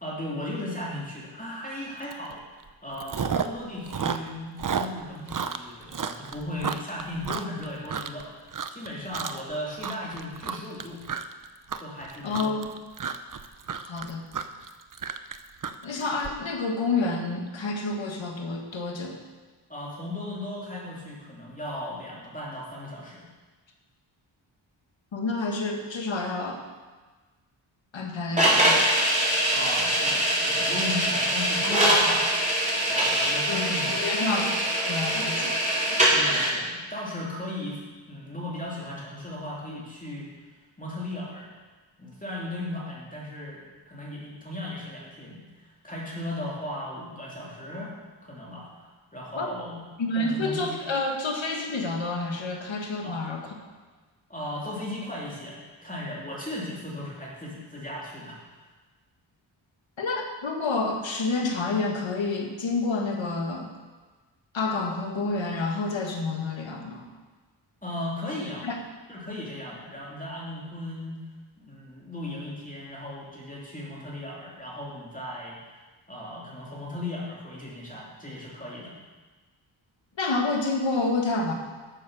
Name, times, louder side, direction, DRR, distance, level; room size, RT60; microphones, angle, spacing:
voice 1, 0.0-2.4 2.8-11.0 11.8-12.6 19.7-23.3 29.5-32.3 32.9-34.0 36.1-37.8 38.1-40.4 40.8-41.5 42.0-47.9 48.2-49.8 50.1-50.6 53.0-53.2 54.3-58.6 67.8-68.7 69.1-71.2 71.6-75.6 76.1-78.9, left 1 dB, 15° left, -5 dB, 2.8 m, -36 dB
Chewing mastication, 2.1-2.3 2.6-3.6 3.9-8.2 8.5-8.9 9.1-9.5 9.8-16.3, right 6 dB, 45° right, 0.7 m, -32 dB
voice 2, 12.2-12.7 13.8-14.3 15.8-19.2 25.1-26.6 27.9-28.9 33.5-35.9 49.4-49.5 50.0-53.4 60.0-63.7 64.5-67.1 68.6-68.8 80.2-81.5, left 3 dB, 70° left, 2 dB, 2.0 m, -29 dB
sound 1, 28.4-36.5, right 1 dB, 15° right, 4.2 m, -23 dB
11.5 x 7.4 x 6.6 m, 1.3 s
wide cardioid pair, 80°, 46 cm